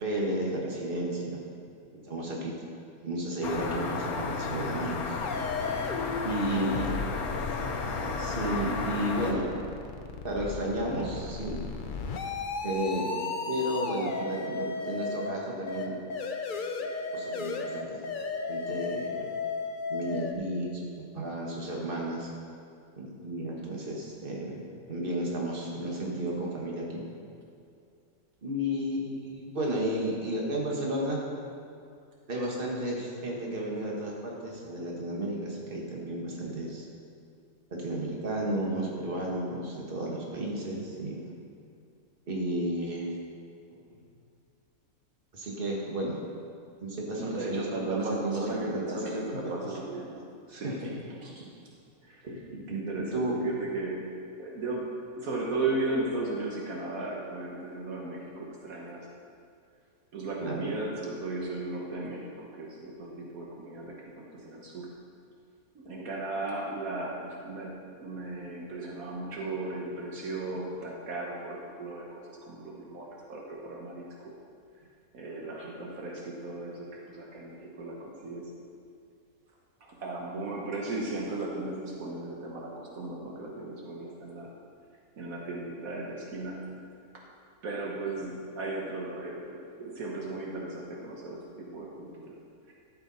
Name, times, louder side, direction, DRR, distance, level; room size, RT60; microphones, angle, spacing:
voice 1, 0.0-1.4 2.0-2.5 3.0-5.2 6.2-6.9 7.8-9.4 10.2-11.6 12.6-13.1 13.5-15.9 16.8-18.0 18.5-19.3 19.9-20.8 21.1-22.3 23.0-24.6 24.9-27.0 28.4-31.2 32.3-36.9 37.8-41.3 42.3-43.1 43.7-43.8 45.3-46.2 46.8-49.0 50.5-50.7 52.5-53.4 60.4-60.7, right 1 dB, 40° right, -2 dB, 1.7 m, -33 dB
sound 1, 3.4-9.3, left 4 dB, 85° left, 1.3 m, -33 dB
sound 2, 5.2-15.3 15.7-20.3, left 4 dB, 50° left, 0.6 m, -35 dB
voice 2, 6.7-7.2 7.6-7.8 47.2-51.5 52.0-52.2 52.7-54.1 54.4-54.9 55.2-59.1 60.1-64.9 65.7-74.3 75.1-78.5 79.8-84.5 85.2-86.7 87.1-87.2 87.6-92.3 92.7-92.8, right 2 dB, 70° right, -2 dB, 1.5 m, -36 dB
12.5 x 7.5 x 4.1 m, 2.4 s
omnidirectional pair, 1.5 m